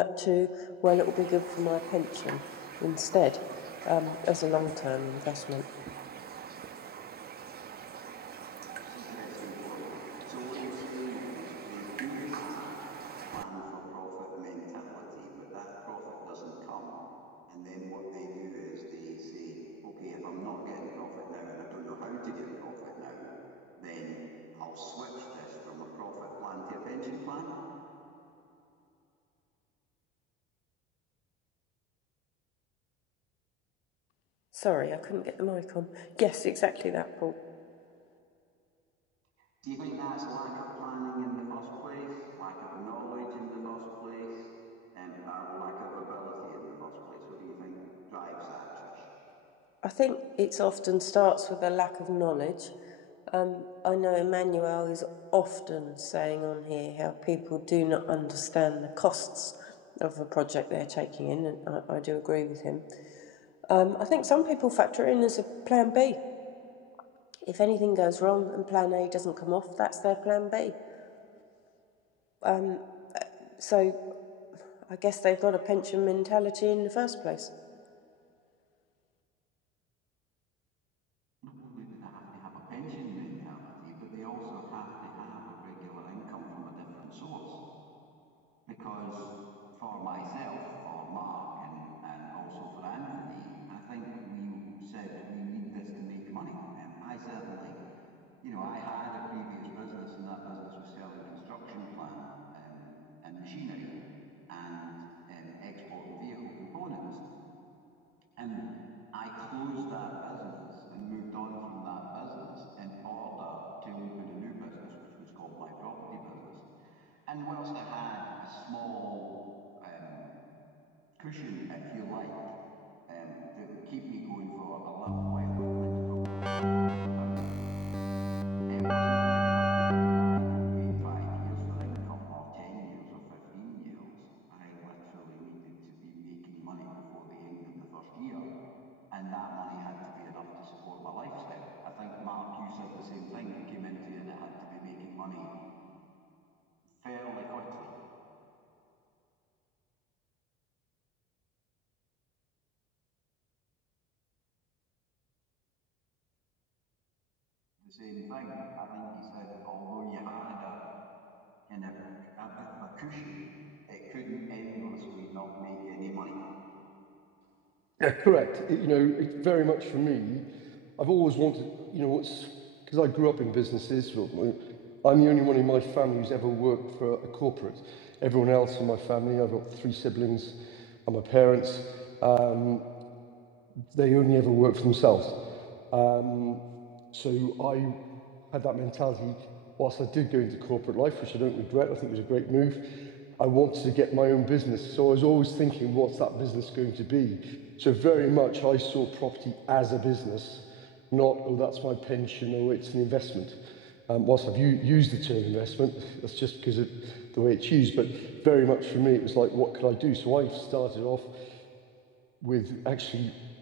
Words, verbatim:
to when it will be good for my pension instead, um, as a long-term investment. Sorry, I couldn't get the mic on. Yes, exactly that, Paul. Do you think that's lack of planning in the first place, lack of knowledge in the first place, and uh, lack of ability in the first place? What do you think drives that, Trish? I think it often starts with a lack of knowledge. Um, I know Emmanuel is often saying on here how people do not understand the costs of the project they're taking in, and I, I do agree with him. Um, I think some people factor in as a plan B. If anything goes wrong and plan A doesn't come off, that's their plan B. Um, so I guess they've got a pension mentality in the first place. Not only do they have to have a pension mentality, but they also have to have a regular income from a different source. Because for myself, or Mark, and, and also for Anthony, I think we said that we need this to make money. And I certainly, you know, I had a previous business, and that business was selling construction plant um, and machinery and um, export vehicle components. And I closed that business and moved on from that business in order to open a new business, which was called my property business. And whilst I had a small um, cushion, if you like, Um, that would keep me going for a little while. It wasn't like I five years for income, or ten years, or fifteen years. I literally needed to be making money before the end of the first year, and that money had to be enough to support my lifestyle. I think, Mark, you said the same thing. You came into it and it had to be making money fairly quickly. The same thing. I think he said that although you had a kind of a bit of a cushion, it couldn't endlessly not make any money. Yeah, correct. It, you know, it's very much for me. I've always wanted, you know, what's because I grew up in businesses. I'm the only one in my family who's ever worked for a corporate. Everyone else in my family, I've got three siblings and my parents, um, they only ever work for themselves. Um, So I had that mentality, whilst I did go into corporate life, which I don't regret. I think it was a great move. I wanted to get my own business. So I was always thinking, what's that business going to be? So very much I saw property as a business, not, oh, that's my pension, or it's an investment. Um, whilst I've u- used the term investment, that's just because of the way it's used, but very much for me, it was like, what could I do? So I started off with actually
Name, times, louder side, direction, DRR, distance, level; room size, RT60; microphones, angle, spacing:
voice 1, 0.0-2.4 2.8-3.4 3.9-5.6 34.5-37.3 49.8-52.7 53.3-63.3 63.6-66.2 67.5-70.7 72.4-72.8 73.1-73.3 73.6-74.0 74.9-77.5, left 13 dB, 65° left, 16 dB, 0.8 m, -28 dB
Raindrop, 0.9-13.4, right 7 dB, 30° right, 1.2 m, -44 dB
voice 2, 8.8-10.0 10.3-16.9 17.5-23.3 23.8-24.2 24.5-27.5 39.4-44.5 44.9-47.8 48.1-49.1 81.4-87.6 88.7-89.3 89.8-97.8 98.4-102.9 103.2-103.9 104.5-104.9 105.3-107.0 108.4-108.6 109.1-119.3 119.8-120.3 121.2-122.5 123.1-127.5 128.7-138.5 139.1-145.5 147.0-147.9 157.8-160.8 161.7-161.9 162.4-163.6 163.9-166.3, right 3 dB, 50° right, -1 dB, 7.9 m, -42 dB
Keyboard (musical), 125.1-132.4, equal, ahead, 1.1 m, -30 dB
voice 3, 168.0-170.7 171.0-171.7 171.9-172.5 172.9-174.7 175.0-182.8 183.8-185.7 185.9-186.6 187.1-188.0 188.5-189.3 189.8-211.6 212.4-213.3, right 11 dB, 75° right, 11 dB, 0.7 m, -26 dB
27.5 x 26.0 x 6.0 m, 2.7 s
figure-of-eight pair, 65°, 31 cm